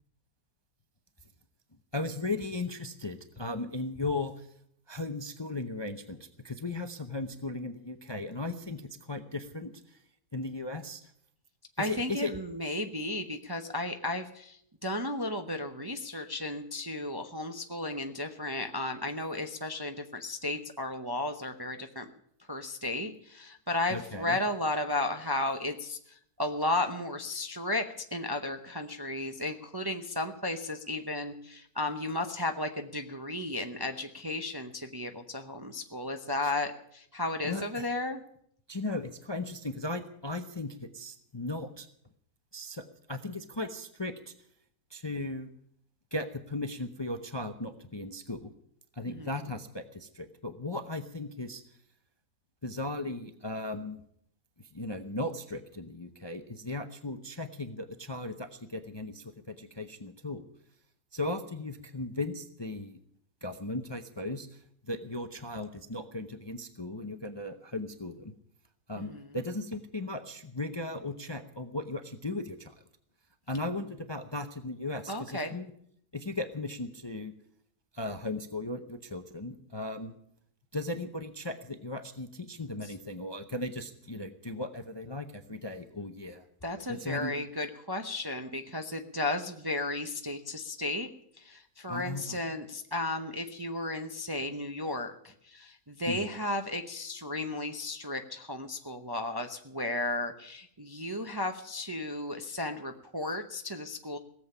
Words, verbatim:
I was really interested um, in your homeschooling arrangement, because we have some homeschooling in the U K, and I think it's quite different in the U S. I Is it, think is it it, may be because I I've done a little bit of research into homeschooling in different um, I know especially in different states our laws are very different per state, but I've read okay? a lot about how it's a lot more strict in other countries, including some places even um, you must have like a degree in education to be able to homeschool. Is that how it is Well, over there? do you know, it's quite interesting because I, I think it's not, so, I think it's quite strict to get the permission for your child not to be in school. I think that Hmm. aspect is strict. But what I think is bizarrely, um, you know, not strict in the U K is the actual checking that the child is actually getting any sort of education at all. So after you've convinced the government, I suppose, that your child is not going to be in school and you're going to homeschool them, um, there doesn't seem to be much rigor or check on what you actually do with your child. And I wondered about that in the U S, because if Okay. you if you get permission to uh, homeschool your, your children, um, does anybody check that you're actually teaching them anything, or can they just, you know, do whatever they like every day all year? That's a Is there any? very good question because it does vary state to state. For Ah, instance, um, if you were in, say, New York, they mm, have extremely strict homeschool laws where you have to send reports to the school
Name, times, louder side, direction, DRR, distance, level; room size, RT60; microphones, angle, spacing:
voice 1, 1.9-4.5 4.9-6.2 6.4-10.0 10.3-11.0 11.8-12.3 23.9-24.4 36.4-36.5 37.4-37.9 38.7-41.9 42.5-44.3 44.9-45.5 46.1-48.5 48.9-51.6 52.6-54.0 54.7-60.4 61.1-63.0 63.4-68.3 68.9-72.8 73.5-75.7 76.1-77.3 77.9-80.2 80.7-86.4 86.9-87.4 91.9-92.4 96.1-96.3, left 2 dB, 25° left, 8 dB, 0.6 m, -37 dB
voice 2, 11.8-22.1 22.5-26.0 26.4-27.8 28.1-38.2 49.1-49.3 69.0-69.4 75.1-75.5 86.6-91.1 91.4-104.2, left 2 dB, 20° right, 5 dB, 0.6 m, -34 dB
17.5 x 7.7 x 9.7 m, 0.69 s
omnidirectional pair, 1.6 m